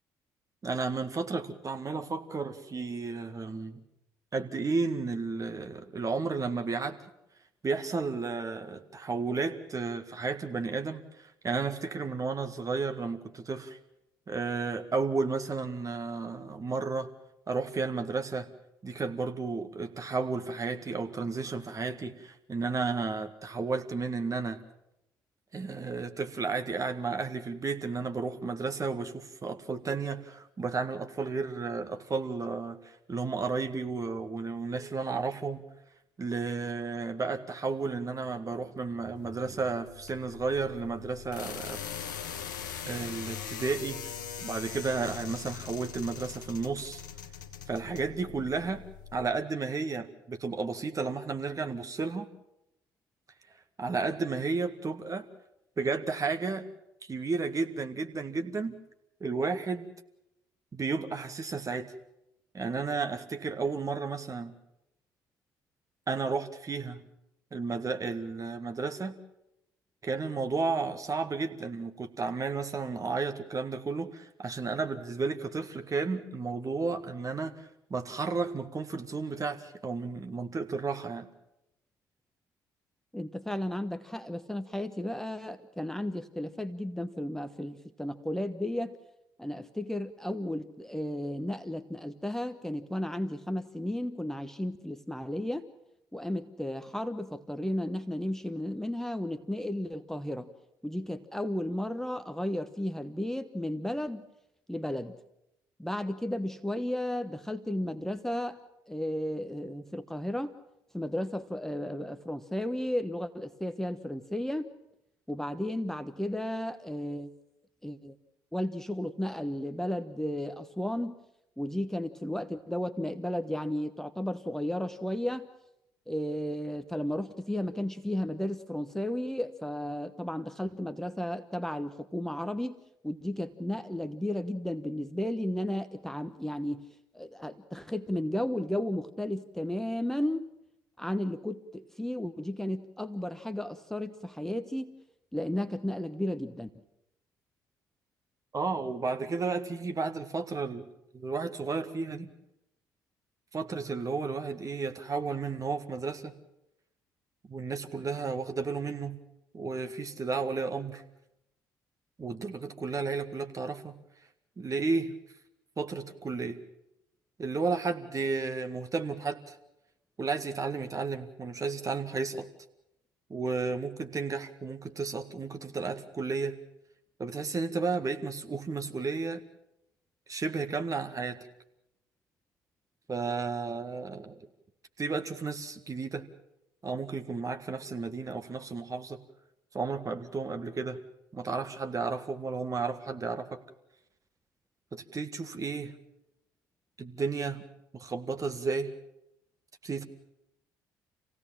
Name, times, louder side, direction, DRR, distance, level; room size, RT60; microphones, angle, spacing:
voice 1, 0.6-3.8 4.3-7.0 7.6-13.8 14.3-17.1 17.5-18.5 18.8-24.6 25.5-35.6 36.2-41.8 42.8-47.0 47.7-48.8 49.1-52.3 53.8-55.3 55.8-56.7 57.0-58.7 59.2-59.9 60.7-61.9 62.5-64.6 66.1-67.0 67.5-69.2 70.0-81.3 148.5-150.9 151.1-152.3 153.5-156.3 157.5-159.2 159.5-161.0 162.2-164.0 164.6-165.1 165.8-166.6 167.4-169.6 170.2-172.5 173.3-176.6 177.2-179.4 180.3-181.5 183.1-184.5 185.0-186.3 186.8-189.2 189.7-191.0 191.3-193.6 194.9-195.9 197.0-197.6 197.9-198.9 199.8-200.0, right 4 dB, 35° right, 7 dB, 2.0 m, -33 dB
sound 1, 39.1-49.2, left 8 dB, 80° left, 1.3 m, -42 dB
voice 2, 83.1-89.0 89.4-95.7 96.1-100.5 100.8-104.3 104.7-105.2 105.8-108.6 108.9-110.5 110.9-114.7 115.3-117.3 117.8-118.2 118.5-121.2 121.6-125.5 126.1-136.8 137.1-140.5 141.0-144.9 145.3-146.7, left 1 dB, 5° left, 9 dB, 1.2 m, -34 dB
27.0 x 17.0 x 7.4 m, 0.85 s
figure-of-eight pair, 45°, 10 cm